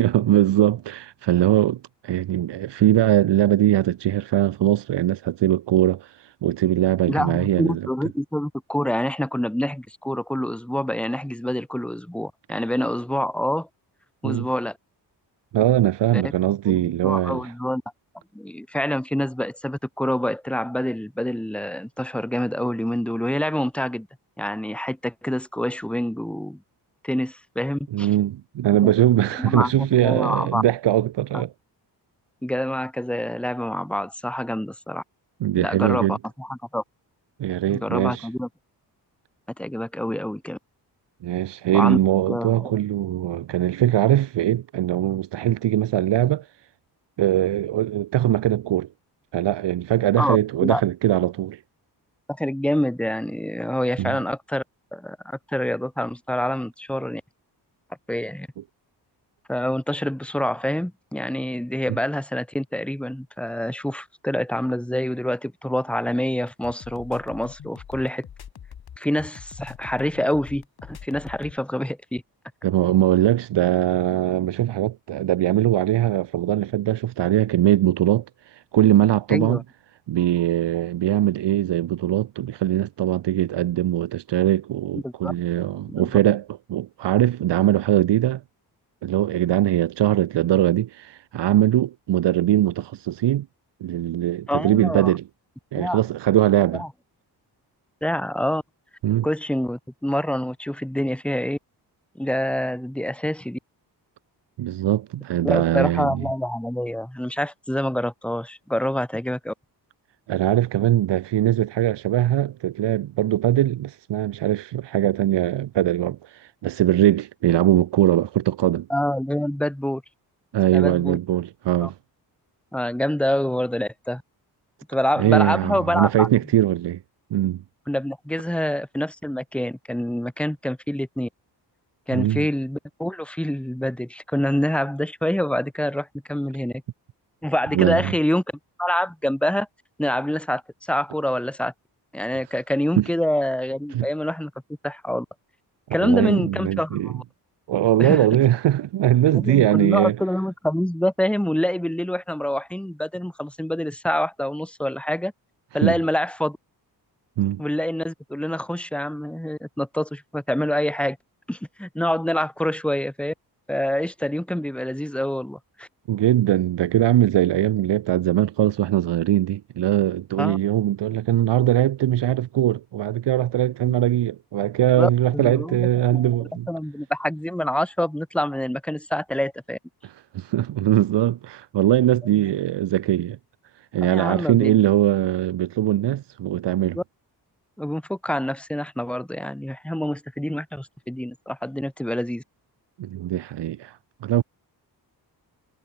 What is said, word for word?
بالظبط. فاللي هو يعني في بقى اللعبة دي هتتشهر فعلا في مصر، يعني الناس هتسيب الكورة وتسيب اللعبة لا، هو الجماعية في ناس اللي بت... اوريدي سابت الكورة. يعني احنا كنا بنحجز كورة كل أسبوع، بقى يعني نحجز بدل كل أسبوع. يعني بقينا أسبوع اه مم. وأسبوع لا. اه انا فاهم، فاهم؟ كان قصدي اللي هو أسبوع اه ال- وأسبوع لا. يعني فعلا في ناس بقت سابت الكورة وبقت تلعب بدل بدل آه، انتشر جامد أوي اليومين دول، وهي لعبة ممتعة جدا. يعني حتة كده سكواش وبينج وتنس، فاهم؟ مم. انا بشوف جمع بشوف كذا لعبة مع فيها بعض. ضحك اكتر. جمع كذا لعبة مع بعض، صراحة جامدة الصراحة. دي لا حلوة جربها، جدا. أنصحك جربها. يا ريت، جربها ماشي. هتعجبك. هتعجبك أوي أوي كمان. ماشي، هي وعندك الموضوع آه، كله كان الفكرة عارف في ايه؟ انه مستحيل تيجي مثلا لعبة آه، تاخد مكان الكورة. فلا يعني فجأة اه دخلت لا، ودخلت كده على طول. فاخر الجامد يعني. هو هي مم. فعلا أكتر أكتر رياضات على مستوى العالم انتشارا يعني، حرفيا يعني. ف- وانتشرت بسرعة، فاهم؟ يعني دي هي بقالها سنتين تقريبا، فشوف طلعت عاملة ازاي. ودلوقتي بطولات عالمية في مصر وبره مصر وفي كل حتة. في ناس حريفة قوي فيه. في ناس حريفة بغباء فيه. ده ما ما اقولكش ده. بشوف حاجات ده بيعملوا عليها في رمضان اللي فات ده، شفت عليها كمية بطولات. كل ملعب طبعا ايوه. بي... بيعمل ايه زي بطولات، وبيخلي الناس طبعا تيجي تقدم وتشترك بالظبط. وكل بالظبط. وفرق. عارف ده عملوا حاجة جديدة، اللي هو يا جدعان هي اتشهرت للدرجة دي. عملوا مدربين متخصصين للتدريب اه البدني. يعني ساعة خلاص خدوها لعبة. ساعة ساعة اه مم. كوتشنج، وتتمرن وتشوف الدنيا فيها ايه. ده دي اساسي دي. بالظبط لا ده الصراحة يعني. لعبة عالمية. انا مش عارف ازاي ما جربتهاش. جربها هتعجبك قوي. انا عارف كمان ده في نسبة حاجة شبهها بتتلعب برضو بادل، بس اسمها مش عارف حاجة تانية بادل برضو. بس بالرجل بيلعبوا بالكورة بقى، كرة القدم. اه اللي هي الباد بول. اسمها ايوه باد بول. البول اه. اه آه، جامدة قوي برضه، لعبتها. كنت بلعب ايه، بلعبها انا وبلعب. فايتني كتير ولا ايه؟ مم. كنا بنحجزها في نفس المكان. كان المكان كان فيه الاتنين. كان فيه مم. الباد بول وفيه البادل. كنا بنلعب ده شوية وبعد كده نروح نكمل هناك. وبعد كده آخر لا. اليوم كان في ملعب جنبها. نلعب لنا ساعة ساعة كورة ولا ساعة. يعني ك- كان يوم كده غريب. أيام الواحد ما كان فيه صحة والله. الكلام ده والله من كام الناس شهر دي، والله. والله العظيم. الناس دي كنا نقعد يعني. كده يوم الخميس ده، فاهم؟ ونلاقي بالليل واحنا مروحين بدل مخلصين بدل الساعة واحدة ونص ولا حاجة. فنلاقي الملاعب فاضية. مم. ونلاقي الناس بتقول لنا خش يا عم اتنططوا شوفوا هتعملوا أي حاجة. نقعد نلعب كورة شوية، فاهم؟ فقشطة، اليوم كان بيبقى لذيذ أوي والله. جدا، ده كده عامل زي الايام اللي هي بتاعت زمان خالص واحنا صغيرين دي، لا تقول اه يوم تقول لك انا النهارده لعبت مش عارف كوره، وبعد كده رحت لعبت مراجيح، وبعد كده بالظبط. رحت لعبت بقول لك هاند احنا بول. مثلا بنبقى حاجزين من عشرة، بنطلع من المكان الساعة تلاتة، فاهم؟ بالظبط. والله الناس دي ذكيه، اه يعني يا عم عارفين ايه بن- اللي هو بيطلبوا الناس وتعمله. وبنفك عن نفسنا احنا برضه. يعني هم مستفيدين واحنا مستفيدين. الصراحة الدنيا بتبقى لذيذة. دي حقيقه.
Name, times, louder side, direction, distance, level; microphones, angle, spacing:
voice 1, 0.0-7.9 14.2-14.5 15.5-17.4 27.9-31.5 35.4-36.2 37.4-38.3 41.2-46.5 47.2-48.9 49.3-51.6 54.0-54.2 72.6-79.6 80.1-86.4 86.7-88.4 89.0-93.5 93.8-95.2 95.7-96.8 99.0-99.3 104.6-106.2 110.3-118.9 120.5-121.9 125.2-127.0 127.3-127.6 132.1-132.5 137.7-138.1 143.0-143.1 143.9-144.1 146.0-147.1 147.7-150.2 155.8-155.9 157.4-157.6 166.1-176.7 180.3-183.4 183.9-187.0 193.0-194.4, right 12 dB, 85° right, 1.3 m, -21 dB
voice 2, 7.1-13.7 14.2-14.8 16.1-16.2 16.7-17.8 18.3-24.1 24.4-26.6 27.0-28.1 28.8-28.9 29.4-30.6 31.3-31.4 32.4-35.0 35.5-36.8 37.7-38.5 39.6-40.6 41.7-42.0 42.3-42.7 50.2-50.8 52.3-54.6 54.9-57.2 58.1-58.5 59.5-68.3 69.0-72.2 79.3-79.6 85.0-85.3 86.0-86.1 94.5-95.1 95.8-96.0 96.7-96.9 98.0-98.6 99.2-101.6 102.2-103.6 105.4-109.5 118.9-120.0 120.7-121.2 121.8-121.9 122.7-124.2 124.9-126.3 127.9-131.3 132.1-136.7 137.4-138.4 138.8-139.7 140.0-141.7 142.1-144.5 144.8-145.3 145.9-147.2 148.0-148.2 149.3-155.3 155.7-156.6 157.6-161.2 161.5-163.3 163.7-165.9 170.4-170.6 173.8-173.9 175.0-176.3 176.7-179.8 184.0-184.8 186.9-187.0 187.8-192.4, equal, 5° left, 5.7 m, -26 dB
sound 1, 66.5-71.6, left 8 dB, 65° left, 6.4 m, -43 dB
wide cardioid pair, 135°, 41 cm